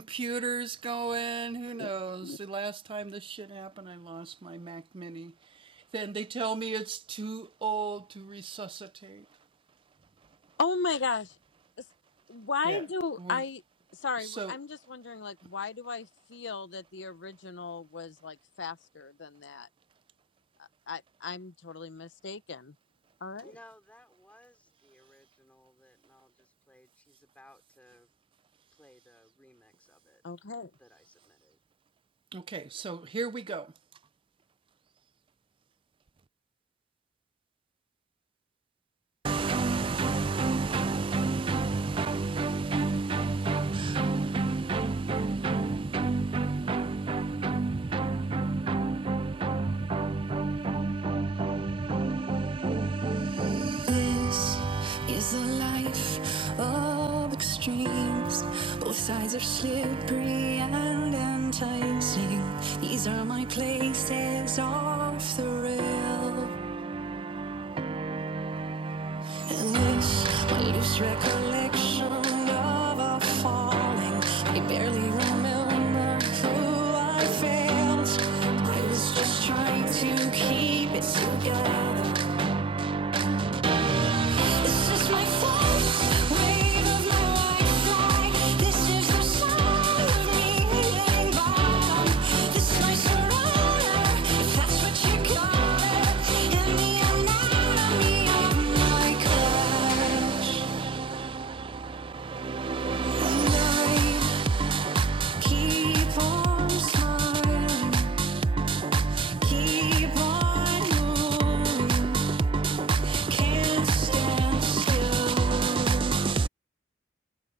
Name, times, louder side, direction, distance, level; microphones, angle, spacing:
voice 1, 0.0-5.3 5.9-9.2 12.7-12.8 13.2-13.4 14.4-14.5 32.3-33.7 39.2-116.5, right 4 dB, 30° right, 0.4 m, -26 dB
voice 2, 1.8-2.4 10.6-11.3 12.3-13.6 14.0-19.7 20.6-22.7 23.2-23.4 30.2-30.7, left 4 dB, 90° left, 0.9 m, -35 dB
voice 3, 23.4-28.1 28.7-30.2 30.8-31.6, left 1 dB, 10° left, 4.5 m, -59 dB
sound 1, 91.4-91.5 92.1-93.9 95.2-95.4 96.0-96.1 96.3-96.8 97.5-98.5 99.1-99.4 99.9-101.3, left 5 dB, 55° left, 1.7 m, -39 dB
head